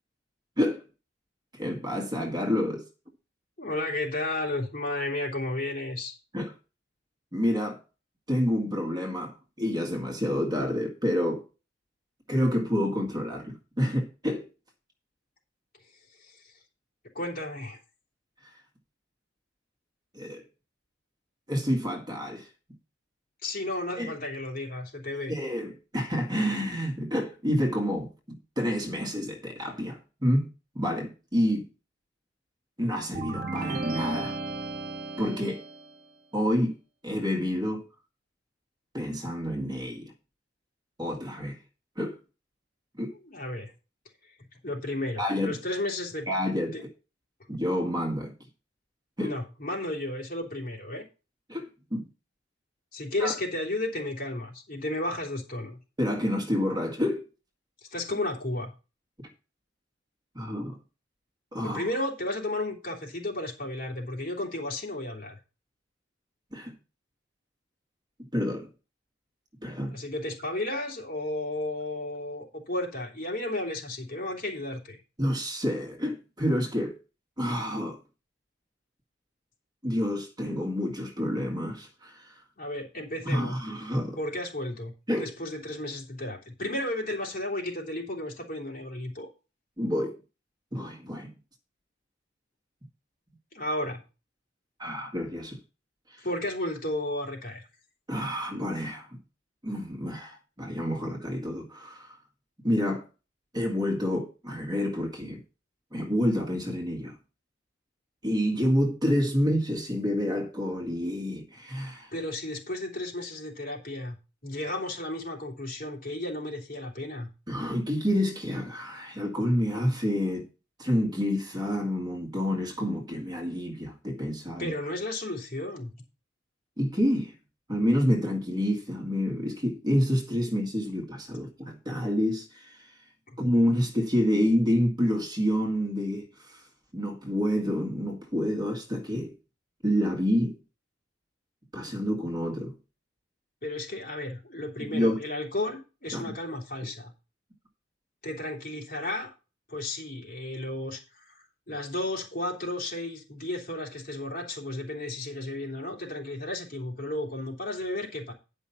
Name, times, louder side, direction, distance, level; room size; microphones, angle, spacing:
voice 1, 1.5-2.8 6.3-6.5 7.3-7.8 8.3-11.4 12.3-14.5 20.1-20.4 21.5-22.5 24.0-24.1 25.3-30.5 30.8-31.7 32.8-34.4 35.2-35.6 36.3-37.9 38.9-40.1 41.0-41.6 42.0-42.2 43.0-43.1 45.2-45.6 46.3-46.8 47.5-48.3 49.2-49.4 51.5-52.1 53.2-53.3 56.0-57.2 59.2-59.3 60.4-60.8 61.5-61.8 66.5-66.7 68.3-68.7 69.6-70.0 75.2-77.0 77.4-78.0 79.8-82.4 83.3-84.2 85.1-85.3 89.8-90.2 90.7-91.3 94.8-95.6 98.1-99.1 99.6-102.2 102.6-103.1 103.5-105.4 105.9-107.2 108.2-112.1 117.5-120.5 120.8-124.7 126.8-127.3 127.7-132.9 133.4-136.6 136.9-139.3 139.8-140.6 141.7-142.7 144.9-145.2 146.1-146.3, equal, 20° right, 1.9 m, -28 dB
voice 2, 3.6-6.2 16.2-16.5 17.1-17.8 23.4-25.3 43.3-43.7 44.6-46.3 46.7-46.8 49.2-51.0 52.9-55.8 57.9-58.7 61.6-65.3 69.9-75.0 82.6-83.6 84.2-84.9 85.2-89.3 93.5-94.0 96.2-97.7 112.1-114.2 114.4-117.3 124.6-125.9 143.6-147.1 148.2-149.3 149.7-158.3, left 1 dB, 45° left, 3.2 m, -33 dB
sound 1, 33.2-36.0, right 3 dB, 50° right, 1.6 m, -34 dB
10.5 x 5.6 x 5.7 m
head